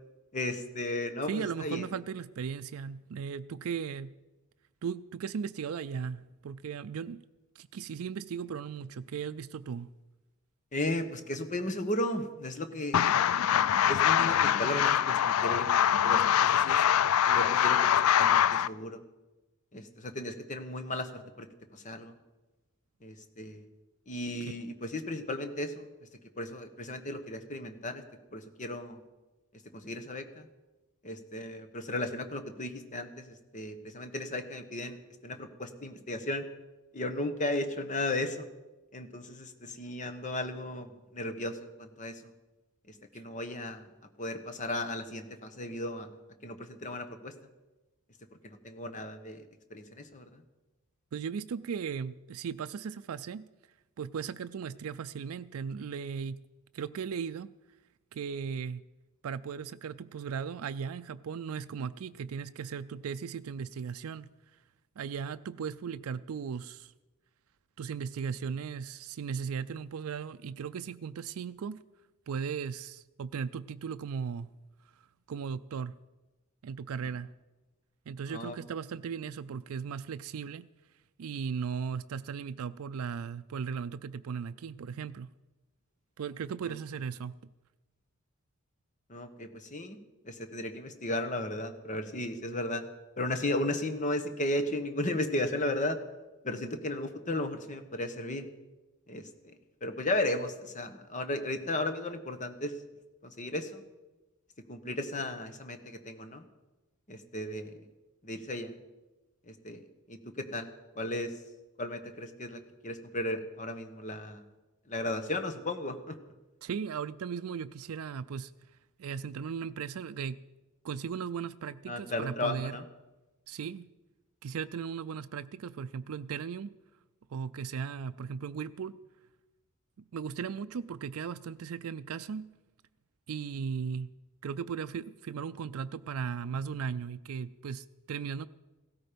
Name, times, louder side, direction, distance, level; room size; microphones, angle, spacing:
voice 1, 0.3-1.9 10.7-13.2 13.9-15.7 16.0-16.8 17.3-19.0 19.7-21.5 21.7-22.1 23.0-23.6 24.1-25.9 26.4-28.0 28.3-29.0 29.7-30.5 31.0-36.4 36.9-38.5 38.9-42.2 43.1-43.8 44.2-46.1 46.4-47.3 48.4-49.4 49.7-50.4 78.3-78.6 86.6-86.7 89.1-90.0 90.2-92.8 93.2-96.0 96.4-98.5 99.1-99.3 99.8-102.7 103.2-103.8 104.7-106.4 107.1-107.8 108.2-108.7 109.5-109.8 110.1-110.7 110.9-111.3 111.8-114.4 114.9-116.2 121.9-122.8, left 1 dB, 35° left, 1.2 m, -35 dB
voice 2, 1.3-4.2 4.8-7.2 7.6-9.9 51.1-53.5 54.0-56.4 56.7-57.5 58.1-58.8 59.2-64.3 65.0-66.9 67.8-71.8 72.3-74.5 75.3-76.0 76.6-77.3 78.1-80.7 81.2-85.3 86.2-87.3 116.6-118.5 119.0-120.4 120.8-122.8 123.5-123.9 124.4-126.8 127.3-129.0 130.1-132.5 133.3-134.1 134.4-138.5, right 6 dB, 80° right, 0.4 m, -37 dB
sound 1, 12.9-18.7, left 9 dB, 80° left, 0.4 m, -24 dB
16.0 x 13.5 x 5.2 m
head